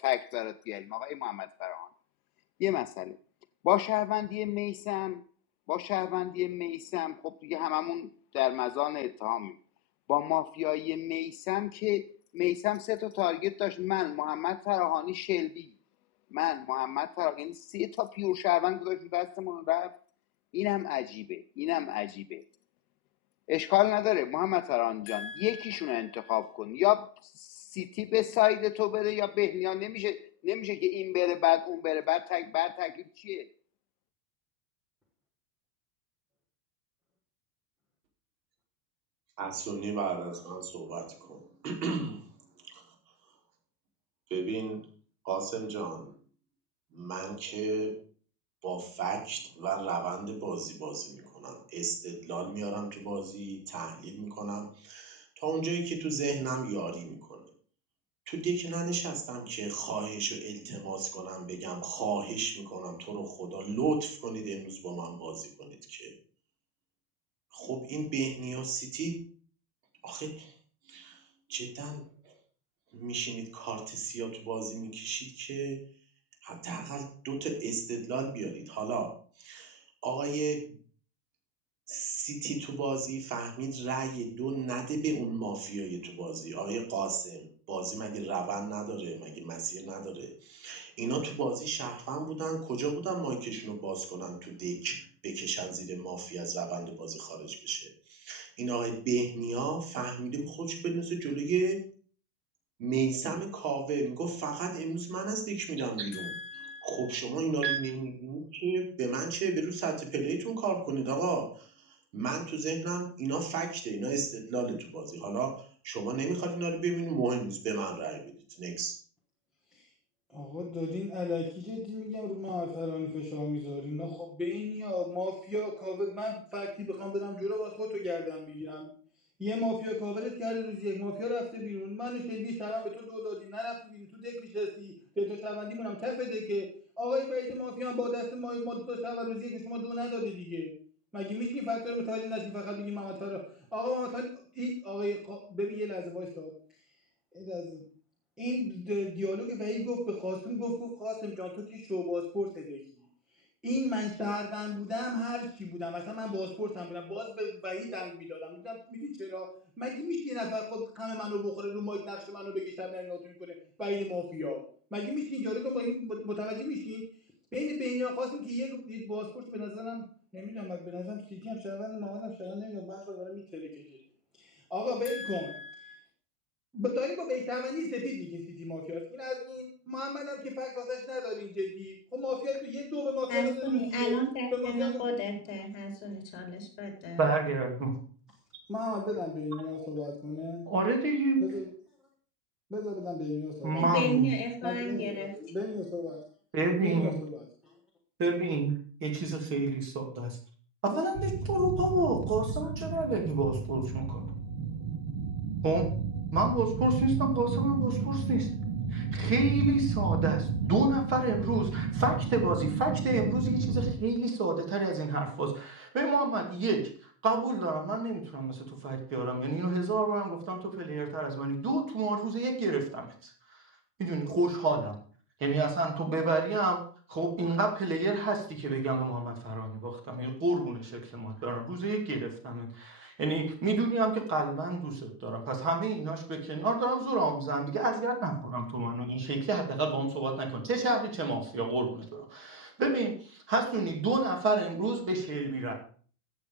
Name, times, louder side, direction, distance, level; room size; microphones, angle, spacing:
voice 1, 0.0-1.9 2.6-3.2 3.6-5.2 5.7-8.1 8.3-9.6 10.1-15.7 16.3-19.9 20.5-22.4 23.5-33.4, left 16 dB, 60° left, 0.6 m, -30 dB
voice 2, 25.1-25.9 106.1-107.0 175.1-176.0 183.3-187.3 193.8-195.3, right 1 dB, 45° left, 4.3 m, -34 dB
voice 3, 39.4-42.2 42.7-42.8 44.3-44.8 45.2-46.1 46.9-47.9 48.6-57.4 58.3-66.1 67.5-69.2 70.0-70.5 70.9-71.2 71.5-72.3 72.9-75.8 76.4-79.1 79.4-80.6 81.9-101.8 102.8-106.3 106.5-119.0 189.7-189.9, right 4 dB, 75° right, 4.9 m, -34 dB
voice 4, 120.3-128.9 129.4-136.7 137.0-140.7 141.1-146.5 147.3-147.8 148.4-153.0 153.6-159.5 159.8-164.6 164.9-167.1 167.5-170.1 170.3-174.0 174.3-175.5 176.7-184.2 184.5-185.2 188.7-190.7 191.4-191.7 192.7-193.9 194.6-196.2 196.8-197.4, left 2 dB, ahead, 0.4 m, -35 dB
voice 5, 187.2-188.0 190.7-191.5 193.6-194.3 196.5-197.1 198.2-200.4 200.8-204.3 205.6-205.9 206.3-208.5 208.9-216.9 217.2-223.3 224.0-224.9 225.4-226.8 227.1-245.7, right 2 dB, 25° right, 2.5 m, -29 dB
sound 1, 201.1-213.9, right 5 dB, 50° right, 1.5 m, -32 dB
14.0 x 8.0 x 5.0 m
supercardioid pair, 175°, 49 cm